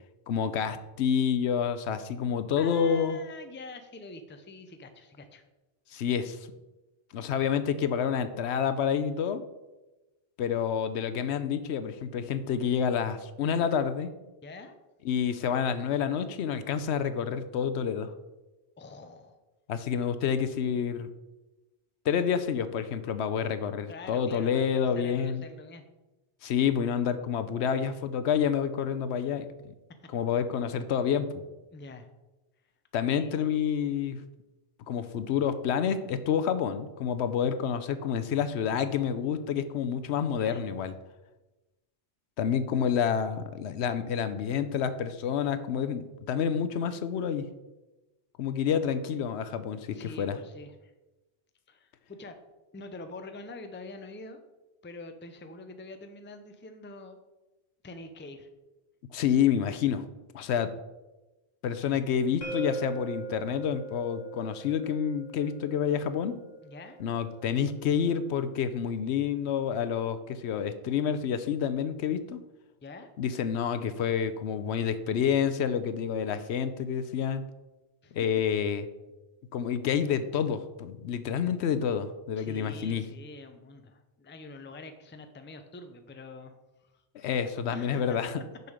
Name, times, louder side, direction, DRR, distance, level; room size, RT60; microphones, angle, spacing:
voice 1, 0.3-3.2 5.9-6.4 7.1-9.4 10.4-14.1 15.0-18.1 19.7-21.1 22.0-25.4 26.4-29.7 30.1-31.4 32.9-34.2 34.9-40.9 42.4-47.5 48.4-50.4 59.1-60.0 60.3-60.7 61.6-66.4 67.0-72.4 73.2-77.4 78.1-78.8 79.5-83.0 87.1-88.3, left 7 dB, 75° left, 11 dB, 0.9 m, -28 dB
voice 2, 2.6-5.4 14.4-14.8 18.8-19.4 23.9-25.9 30.0-30.1 31.7-32.1 33.1-33.4 40.2-40.7 49.9-50.9 51.7-52.4 52.7-54.4 54.8-57.2 57.8-58.5 66.6-67.0 72.8-73.1 78.0-78.2 82.4-87.3 87.7-88.2, left 2 dB, 15° left, 7 dB, 0.5 m, -45 dB
sound 1, 62.4-68.2, right 4 dB, 35° left, 1.5 m, -42 dB
6.7 x 6.3 x 5.1 m, 1.1 s
omnidirectional pair, 1.2 m